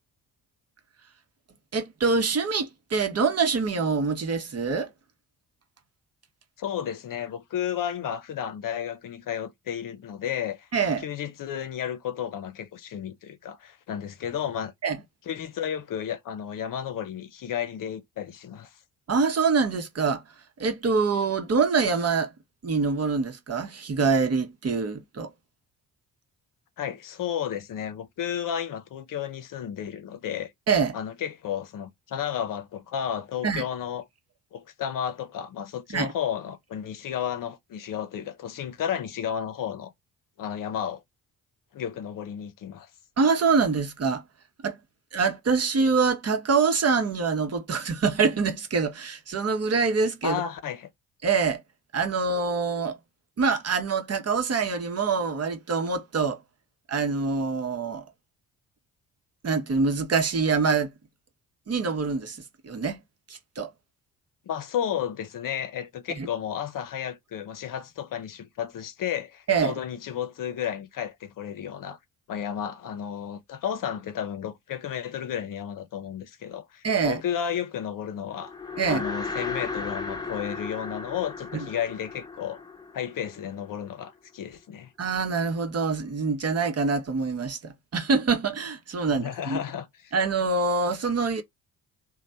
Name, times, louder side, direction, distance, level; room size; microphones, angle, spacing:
voice 1, 1.7-4.9 10.7-11.0 14.8-15.0 19.1-20.2 20.6-22.3 22.6-25.3 30.7-31.0 33.4-33.6 35.9-36.1 43.2-44.2 44.6-44.8 45.1-50.4 51.2-51.6 51.9-53.0 53.4-56.4 56.9-58.0 59.4-60.9 61.7-63.0 63.3-63.7 66.2-66.3 69.5-69.7 76.8-77.2 78.8-79.0 81.5-81.7 85.0-89.6 90.1-91.4, right 4 dB, 35° right, 1.0 m, -25 dB
voice 2, 6.6-10.7 11.0-14.7 15.3-18.8 26.8-30.5 30.9-34.1 34.5-39.9 40.4-41.0 41.7-42.9 50.2-50.9 64.5-72.0 72.3-78.5 78.8-82.6 82.9-84.9 89.2-90.1, left 9 dB, 50° left, 0.8 m, -32 dB
sound 1, 78.4-83.8, left 4 dB, 10° left, 1.1 m, -35 dB
3.2 x 2.3 x 3.9 m
figure-of-eight pair, 45°, 43 cm